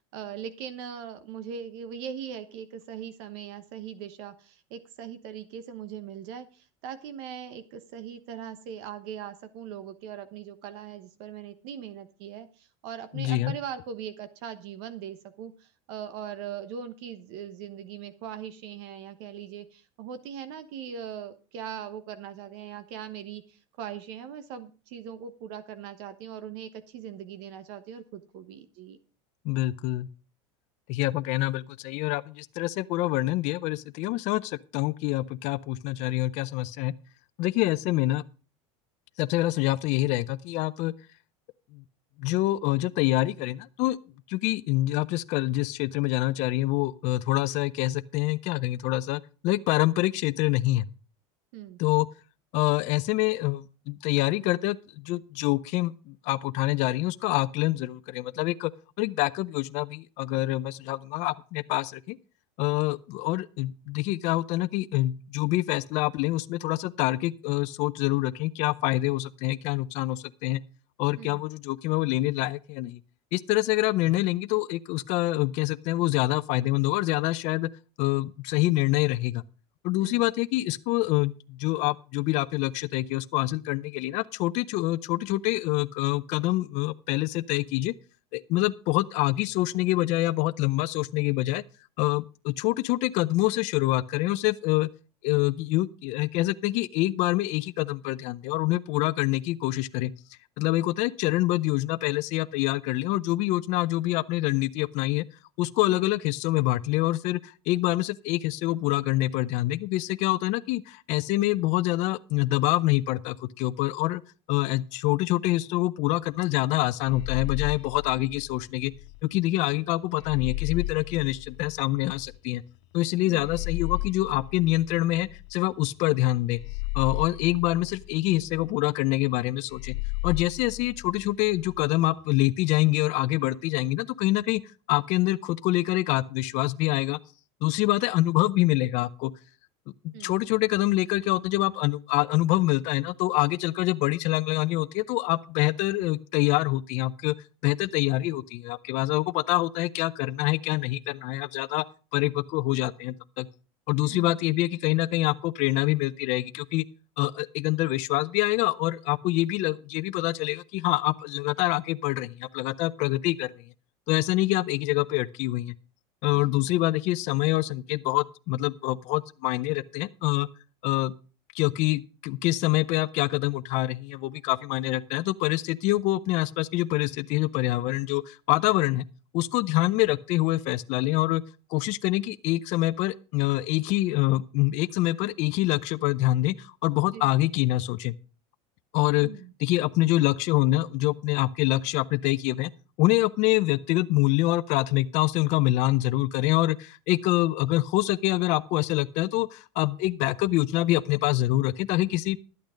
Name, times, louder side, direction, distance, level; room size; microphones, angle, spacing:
voice 1, 0.0-29.0 51.5-51.8 71.2-71.4 80.0-80.2 105.8-106.0 123.2-123.6 140.1-140.3 154.0-154.4 166.3-166.7 187.1-187.3 189.2-189.5, right 8 dB, 70° right, 1.1 m, -40 dB
voice 2, 13.1-13.5 29.4-30.1 30.9-36.9 37.4-38.2 39.2-40.9 41.7-41.8 42.2-44.0 44.3-50.9 51.8-52.1 52.5-58.7 59.0-62.2 62.6-70.6 71.0-73.0 73.3-77.7 78.0-79.4 79.8-87.9 88.3-91.6 92.0-94.9 95.2-100.1 100.6-105.2 105.6-114.2 114.5-118.9 119.2-122.6 122.9-126.6 126.9-129.9 130.2-134.6 134.9-137.2 137.6-139.3 140.0-147.4 147.6-151.8 152.1-153.5 153.9-156.8 157.2-163.6 164.1-165.7 166.2-170.5 170.8-171.1 171.5-179.0 179.3-181.4 181.7-188.1 188.9-189.3 189.6-192.7 193.0-202.4, left 18 dB, 55° left, 0.5 m, -26 dB
sound 1, 117.0-119.2 120.2-122.4 123.4-125.7 126.5-128.7 129.7-131.9, left 24 dB, 85° left, 1.2 m, -34 dB
12.0 x 8.6 x 5.1 m
supercardioid pair, 135°, 14 cm